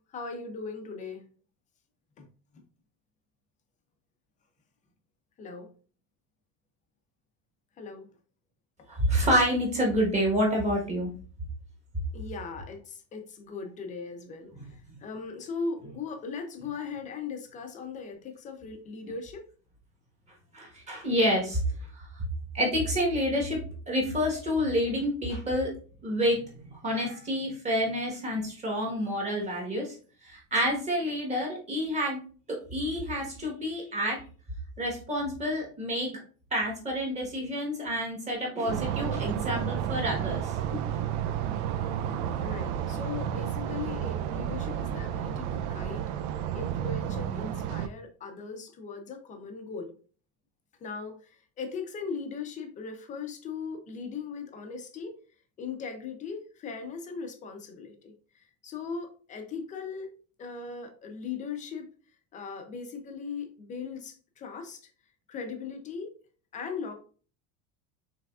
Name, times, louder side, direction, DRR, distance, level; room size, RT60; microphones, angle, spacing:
voice 1, 0.1-1.2 2.2-2.3 5.4-5.7 7.8-8.1 12.1-14.5 15.0-19.4 42.4-46.1 46.5-49.9 50.8-55.1 55.6-60.1 60.4-61.9 62.3-64.8 65.3-66.1 66.5-66.9, left 5 dB, 20° left, 5 dB, 0.5 m, -38 dB
voice 2, 8.9-11.1 20.5-21.6 22.5-23.6 23.9-25.7 26.0-26.4 26.8-29.9 30.2-32.2 32.5-34.2 34.8-36.1 36.5-41.0, equal, 15° right, -1 dB, 1.2 m, -28 dB
sound 1, 38.7-47.9, right 10 dB, 75° right, 0.5 m, -31 dB
5.9 x 3.3 x 2.3 m, 0.40 s
cardioid pair, 175°, 38 cm